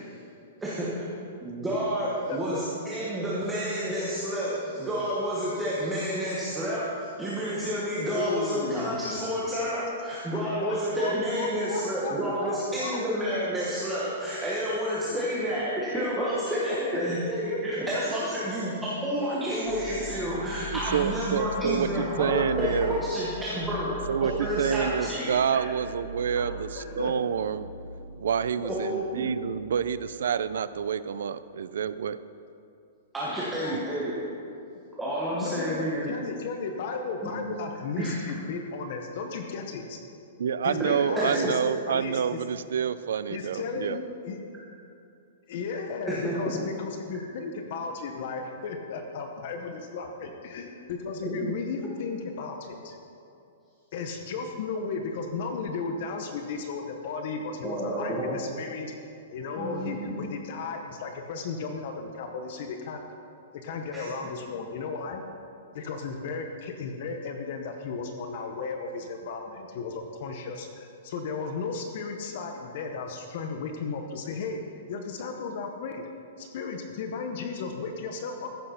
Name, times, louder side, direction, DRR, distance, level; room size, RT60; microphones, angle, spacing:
voice 1, 0.6-1.1 1.4-23.9 24.2-25.3 28.6-29.3 33.1-34.1 35.0-36.1 37.2-37.5 38.0-38.1 40.8-41.4 46.1-46.3 51.4-51.5 57.6-58.4 59.6-60.1 63.9-64.1, equal, 5° right, -8 dB, 1.2 m, -30 dB
voice 2, 2.1-2.6 8.0-9.3 10.3-12.1 12.4-13.0 15.0-15.2 15.5-15.6 16.9-17.1 17.4-17.9 21.6-22.1 22.4-22.5 25.0-25.1 26.7-27.1 33.3-33.9 34.5-34.6 35.3-40.0 40.6-41.6 41.9-42.4 43.3-44.4 45.5-53.0 53.9-58.9 59.3-63.0 63.5-65.2 65.7-74.6 74.9-76.0 76.4-78.5, left 4 dB, 40° left, 4 dB, 0.8 m, -35 dB
sound 1, 19.6-31.0, left 1 dB, 80° left, 1.2 m, -41 dB
voice 3, 20.9-23.0 24.1-27.7 28.2-32.2 40.4-44.0, right 7 dB, 70° right, 14 dB, 0.4 m, -28 dB
14.5 x 6.5 x 5.7 m, 2.6 s
hypercardioid pair, 180°, 0 cm